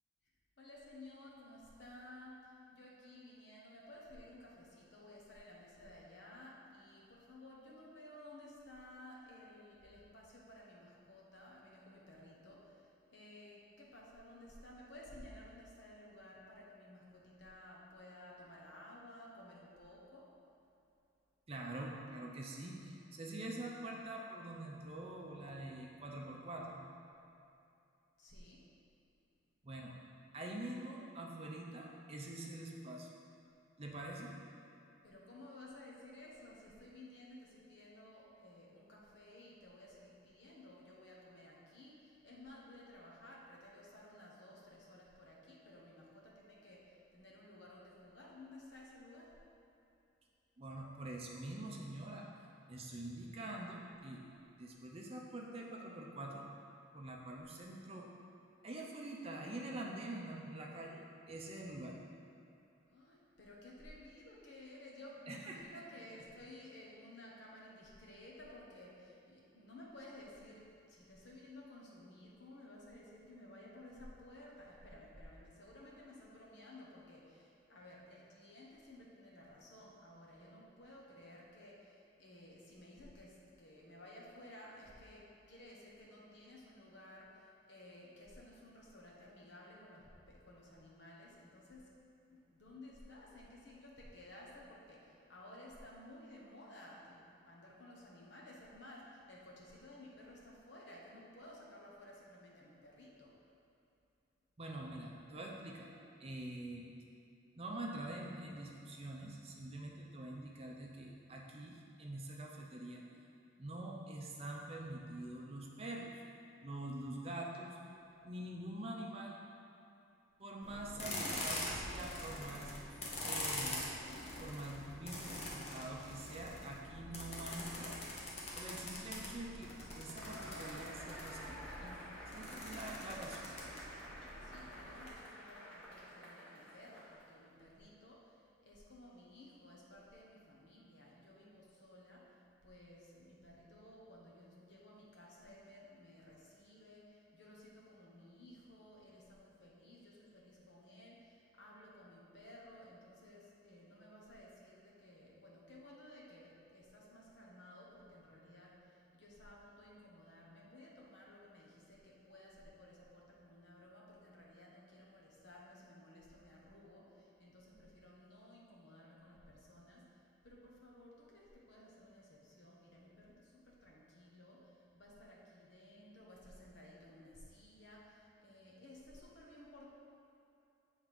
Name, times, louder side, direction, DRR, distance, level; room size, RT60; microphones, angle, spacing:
voice 1, 0.6-20.3 28.2-28.7 35.0-49.4 62.9-91.9 92.3-103.4 134.4-180.0, left 1 dB, 60° left, -4 dB, 1.2 m, -56 dB
voice 2, 21.5-26.9 29.6-30.0 30.3-33.1 33.8-34.3 50.6-52.3 52.7-54.2 54.6-56.5 56.9-58.1 58.6-62.0 65.3-65.8 104.6-105.9 106.2-106.9 107.6-113.0 113.6-116.1 116.6-117.8 118.2-119.4 120.4-122.7 123.2-124.0 124.4-128.0 128.5-132.0 132.3-133.6, right 1 dB, 30° right, -1 dB, 0.5 m, -45 dB
sound 1, 120.6-135.1, left 1 dB, 30° left, 0.9 m, -44 dB
Cheering / Applause / Crowd, 130.2-137.4, equal, 5° left, 1.0 m, -51 dB
7.8 x 3.6 x 5.0 m, 2.6 s
head